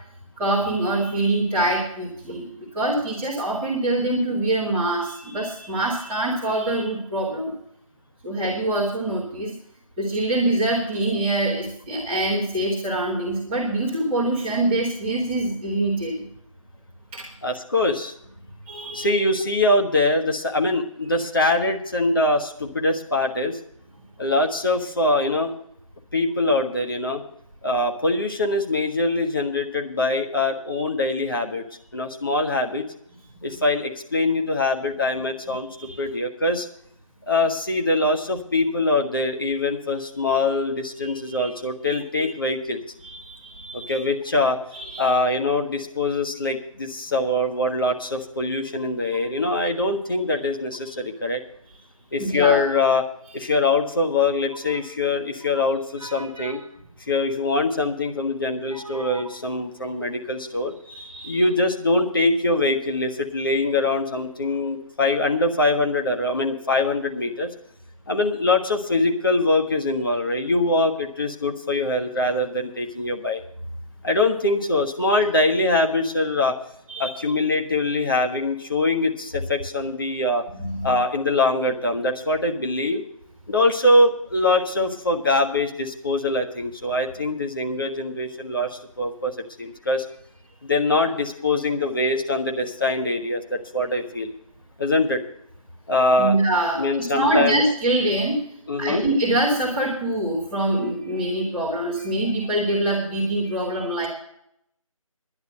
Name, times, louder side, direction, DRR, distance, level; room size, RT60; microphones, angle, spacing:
voice 1, 0.4-7.5 8.2-9.5 10.0-16.2 17.1-17.3 18.7-19.1 35.7-36.0 40.2-40.4 41.0-41.5 41.8-42.3 43.0-44.0 44.7-45.1 52.2-52.6 54.7-54.8 56.0-56.5 58.7-59.2 60.8-61.4 75.0-75.1 76.9-77.1 80.6-81.0 96.2-98.4 98.8-104.1, right 1 dB, 5° right, -11 dB, 0.8 m, -25 dB
voice 2, 17.4-18.1 18.9-23.6 24.2-25.6 26.1-27.2 27.6-31.6 31.9-32.8 33.4-36.7 37.3-42.8 43.7-44.6 45.0-51.4 52.1-53.0 53.3-56.6 57.1-60.7 61.2-67.5 68.1-73.4 74.0-76.5 77.0-80.4 80.8-83.0 83.5-90.0 90.6-94.3 94.8-95.2 95.9-96.4 96.8-97.6 98.7-99.0, left 2 dB, 40° left, 2 dB, 1.4 m, -23 dB
11.0 x 10.5 x 6.4 m, 0.74 s
figure-of-eight pair, 165°, 18 cm